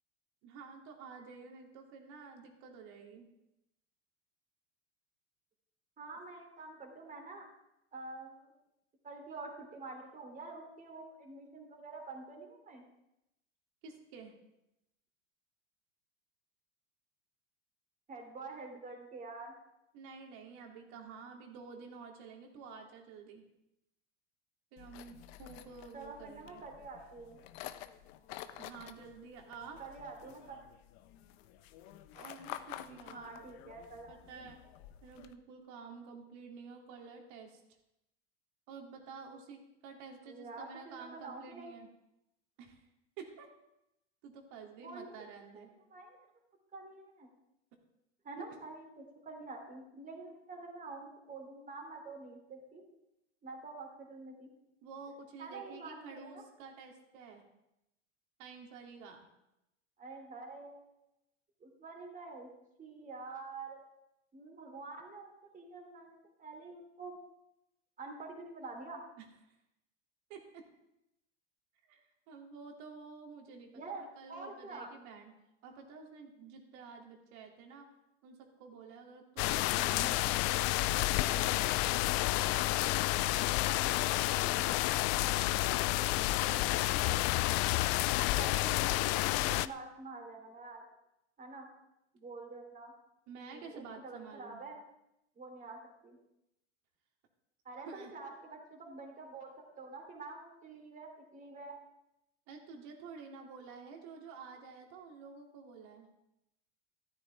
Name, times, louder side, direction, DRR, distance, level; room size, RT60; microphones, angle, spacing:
voice 1, 0.4-3.3 13.8-14.3 19.9-23.4 24.7-26.6 28.6-29.8 32.1-33.6 34.1-34.6 35.0-37.6 38.7-41.9 42.6-42.9 43.2-43.5 44.2-45.7 48.4-48.5 54.8-57.4 58.4-59.2 69.2-69.3 70.3-70.6 71.9-75.3 75.6-77.9 78.2-82.9 83.4-85.1 85.4-87.6 93.3-94.6 97.9-98.1 102.5-106.1, right 5 dB, 55° right, 1 dB, 3.0 m, -50 dB
voice 2, 6.0-7.4 7.9-8.5 9.0-12.8 18.1-19.5 25.9-27.4 29.5-30.7 33.1-34.3 40.3-41.7 44.8-45.2 45.5-46.2 46.7-47.3 48.2-52.8 53.4-54.5 55.4-56.4 60.0-60.8 61.6-62.5 62.8-63.8 64.3-67.2 68.0-69.0 73.7-74.9 88.4-90.8 91.4-91.7 92.1-92.9 93.5-94.8 95.3-96.2 97.6-101.7, right 3 dB, 25° right, 1 dB, 3.4 m, -47 dB
sound 1, 24.8-35.3, left 12 dB, 60° left, 1.0 m, -50 dB
sound 2, 79.4-89.7, left 18 dB, 45° left, 0.5 m, -30 dB
13.5 x 13.0 x 3.5 m, 0.87 s
hypercardioid pair, 105°, 35 cm